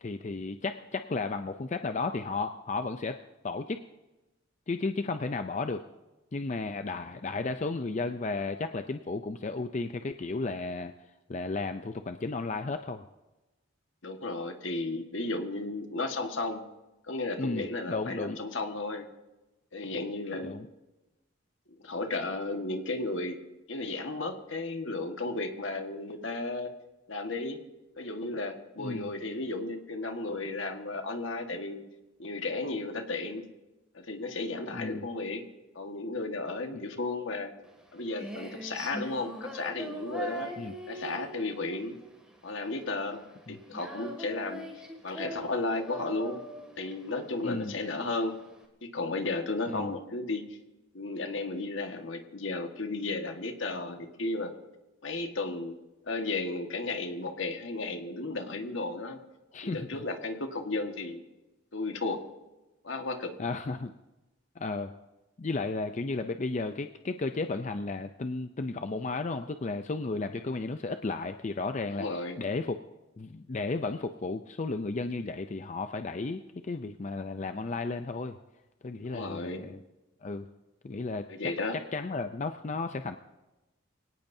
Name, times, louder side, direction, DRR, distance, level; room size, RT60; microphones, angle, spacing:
voice 1, 0.0-3.1 3.4-3.8 4.7-5.8 6.3-10.9 11.3-13.1 17.4-18.4 20.4-20.7 28.8-29.1 34.7-35.1 36.7-36.8 40.6-40.8 43.5-43.6 47.4-47.8 49.7-49.9 59.5-60.0 63.4-63.9 64.6-64.9 65.4-72.1 72.4-72.8 73.2-78.4 78.8-79.8 80.2-80.5 80.8-83.2, left 3 dB, 35° left, 8 dB, 0.4 m, -34 dB
voice 2, 14.0-16.6 17.1-19.1 19.7-20.5 21.8-23.4 23.7-26.7 27.1-27.6 28.0-31.8 32.2-33.5 33.9-35.4 35.8-37.5 37.9-40.5 40.9-42.0 42.4-44.7 45.0-46.4 46.8-48.4 48.8-50.6 50.9-54.5 55.0-55.8 56.1-59.2 59.6-61.2 61.7-62.2 62.8-63.3 71.9-72.4 79.1-79.7 81.3-81.8, left 2 dB, 70° left, 5 dB, 1.6 m, -34 dB
Female singing, 37.7-48.6, right 1 dB, 5° right, 2.2 m, -42 dB
24.5 x 17.5 x 2.7 m, 1.0 s
head